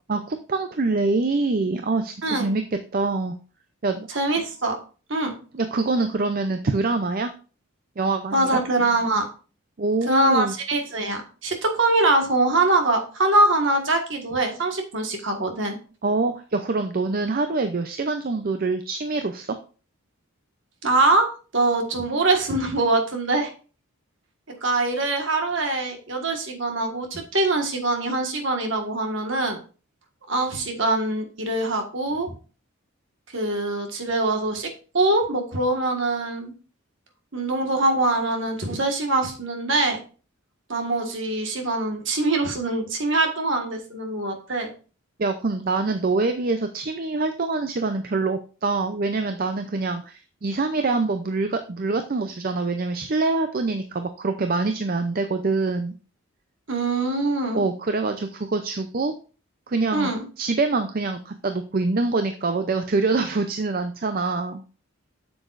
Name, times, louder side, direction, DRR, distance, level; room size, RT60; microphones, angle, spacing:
voice 1, 0.1-3.4 3.8-4.1 5.5-7.3 8.0-8.5 9.8-10.5 16.0-19.6 45.2-55.9 57.5-59.1 59.7-64.6, right 3 dB, 40° right, 8 dB, 0.5 m, -25 dB
voice 2, 4.1-4.8 5.1-5.3 8.3-9.3 10.1-15.8 20.8-21.3 21.5-23.5 24.6-29.6 30.3-32.3 33.3-34.7 34.9-36.5 37.3-40.0 40.7-44.7 56.7-57.6 59.9-60.2, right 2 dB, 60° right, 4 dB, 1.6 m, -23 dB
7.9 x 7.0 x 2.5 m, 0.37 s
head